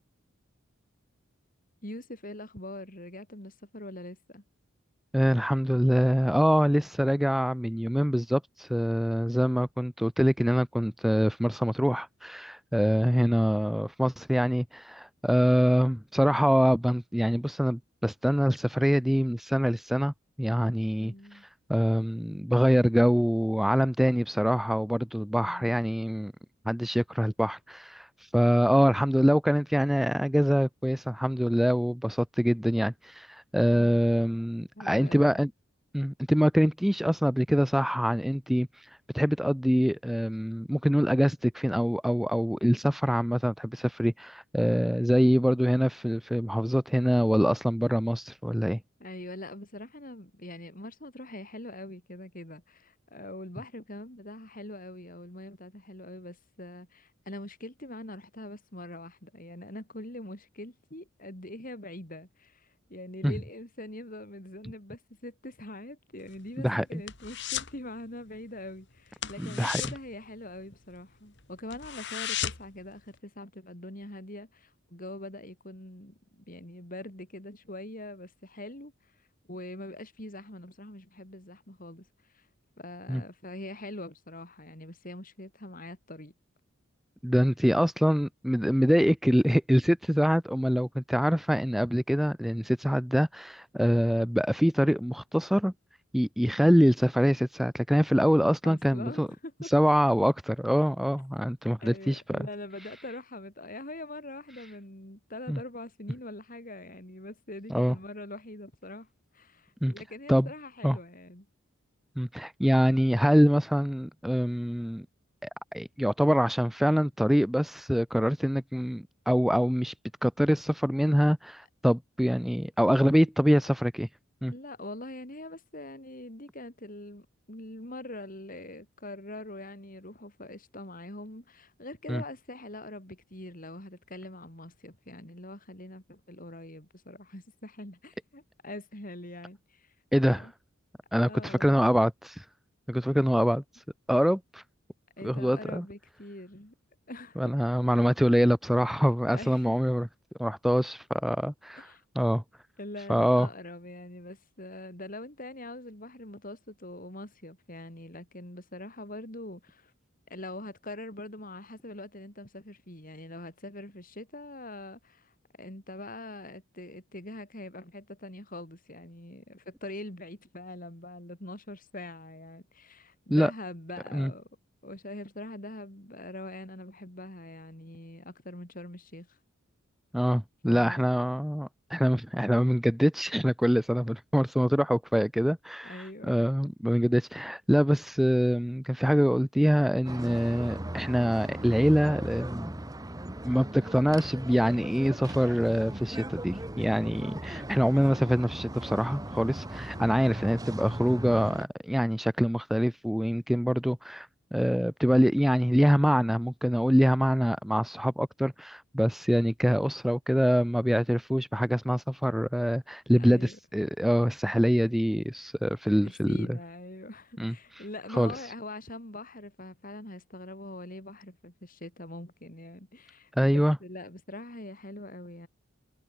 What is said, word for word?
يوسف، ايه الاخبار؟ رجعت من السفر ولا لسه؟ آه، الحمد لله. اه لسه راجع من يومين بالظبط. آه، زي ما كنت قلت لك ان انا كنت آه، في مرسى مطروح، آه، هنا في مصر يعني. آه، بصراحة بن يعني بص انا بستنى السفرية دي من السنة للسنة يعني. مم. آم، بغير جو، عالم تاني بصراحة، وبرضه البحر مم. يعني محدش يكره البحر. فا اه الحمد لله، وكانت يعني اجازة كويسة الحمد لله، وبسطت جدا يعني. أم... حلو انت قوي. بقى انت, مم. انت ما كلمتنيش اصلا قبل كده، صح؟ عن انت بتحبي تقضي أم، ممكن نقول اجازتك فين، او او او السفر عامه بتحبي تسافري أه، زي برضو هنا في في محافظات هنا، ولا اصلا برا مصر، ولا ايه؟ ايوه، لا بصراحه انا ب- يعني مرسى مطروح هي حلوه قوي كده كده. آه، والبحر كمان بتاعها حلو قوي، او الميه بتاعتها حلوه قوي. بس آه، انا مشكلتي معاها انا رحتها بس مره واحده. يعني انا كل مشكلتي قد ايه هي بعيده. يعني ليه مم. الانسان يفضل متذنب بس ست ساعات؟ يعني دي ده بس حقيقي. كانت مشكلتي معاها، انها بعيده قوي. لكن ده غير حقيقي. كده هي حلوه قوي بصراحه. وكمان على شهر تسعة كده، اخر تسعة بتبقى الدنيا هاديه، والجو بدأ يكون يعني برد كده شويه بس حلو. وما بيبقاش فيه زحمه، انا بصراحه مش بحب الزحمه خالص. ف... مم. فهي حلوه بصراحه يعني، بس هي مشكلتها معايا الطريق. ده انت اصلا مد- مضايقك ال- الست ساعات. امال لو كنت عارفه ان قبل كده، لان ست ساعات ده آه، بقى في طريق مختصر ي- يخلي السفرية ست ساعات، لكن هي في الأول أصلا كان اصلا بتو... سبعة أو أكتر. اه اه انت ما ايوه، حضرتيش بقى. لا انا بدات اروحها مت... يعني هي مره واحده من ثلاث مم. اربع سنين ولا حاجه يعني، بس دي كانت اه. المره الوحيده بصراحه. مم. لكن هي طب. بصراحه اه. حلوه يعني. مم. يعني هل مثلا أم، يعتبر عشان فعلا طريق بس قررت انك م- او او مش بتكتري السفر منها؟ طب يعني او اغلبية طبيعة سفرك ايه؟ مم. لا والله، يعني هي بس يعني دي كانت ال- المره اللي قرروا يعني يروحوا فقشطه معاهم. غير كده مم. بقى الساحل اقرب بكتير لو هتتكلم عن مصيف، يعني اللي هو خلينا في, في القريب بصراحه. الساحل اسهل يعني. ايه ده؟ انا كنت اه فاكر ان هو ابعد. انا كنت فاكر ان هو ابعد. اقرب. ايه بياخد ده، وقت. اقرب بكتير. انا معلوماتي قليله بصراحه اصلا ما عمري ما رحت ما رحتهاش ف اه لا لا، فا اقرب يعني. بس ده لو انت يعني عاوز البحر المتوسط ومصيف يعني. لكن بصراحة برضو لو هتقرر برضو مع حسب الوقت اللي انت مسافر فيه. يعني لو هتسافر في الشتاء، انت بقى ات- اتجاهك هيبقى في حتة تانية خالص، يعني في الطريق البعيد فعلا بقى ال اتناشر ساعة يعني. لا. دهب أمم. بقى. وش هي بصراحة دهب روقان، انا بحبها يعني اكتر من شرم الشيخ. اه لا، احنا احنا احنا ما بنجددش. احنا كل سنه في مرسى مطروح وكفايه كده. ايوه. آه ما بنجددش. لا بس آم، كان في حاجه قلتيها ان آه، احنا العيله ما بتقتنعش يعني ايه سفر آه، في الشتاء دي يعني. احنا عمرنا ما سافرنا في الشتاء بصراحة خالص. انا عارف ان هي بتبقى خروجة يعني شكل مختلف، ويمكن برضو آه، بتبقى لي- يعني ليها معنى، ممكن اقول ليها معنى مع الصحاب اكتر. بس يعني كأسرة وكده ما بيعترفوش بحاجة اسمها سفر آه، لبلاد ايوه، الس- اه الساحلية دي س- في ال في ال سينا، ايوه. مم، لا، ما هو خالص. هو عشان بحر ففعلا هيستغربوا هو ليه بحر في, في الشتاء، ممكن يعني. بس ايوه. لا بصراحة هي حلوة قوي يعني.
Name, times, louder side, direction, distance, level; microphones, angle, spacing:
voice 1, 1.8-4.4 21.0-21.5 25.4-25.8 34.8-35.5 49.0-78.9 79.5-82.1 82.3-82.5 82.8-86.3 98.6-99.7 101.8-109.1 109.3-111.5 123.6-123.7 124.5-139.9 140.3-140.5 141.2-141.8 145.2-146.7 147.1-147.5 149.3-149.7 151.8-152.0 152.8-159.9 160.3-174.5 174.8-179.4 180.6-181.1 185.8-186.3 199.9-200.4 213.2-213.6 216.0-225.5, left 1 dB, 40° left, 5.4 m, -43 dB
voice 2, 5.1-20.1 20.4-21.1 21.7-26.3 26.7-28.1 28.3-35.5 35.9-38.7 39.1-48.8 63.2-63.3 66.6-67.0 69.4-69.8 83.1-83.2 87.2-95.7 96.1-99.3 99.7-102.4 105.5-105.6 107.7-107.9 109.8-109.9 110.3-110.5 110.8-111.0 112.2-115.1 115.7-119.9 120.2-124.1 124.4-124.5 132.1-132.2 140.1-140.5 141.1-142.4 142.9-143.6 144.1-144.6 145.2-145.8 147.4-150.1 150.4-151.9 152.2-152.4 153.1-153.5 173.3-173.5 174.1-174.3 180.1-192.8 193.4-216.6 217.4-217.5 218.2-218.3 223.4-223.8, equal, ahead, 0.7 m, -25 dB
sound 1, 66.2-67.8 68.1-68.4 68.6-68.8 69.1-71.0 71.4-71.5 71.7-72.8 73.2-73.3, left 10 dB, 55° left, 2.6 m, -35 dB
sound 2, 190.0-201.7, right 1 dB, 15° right, 1.6 m, -38 dB
head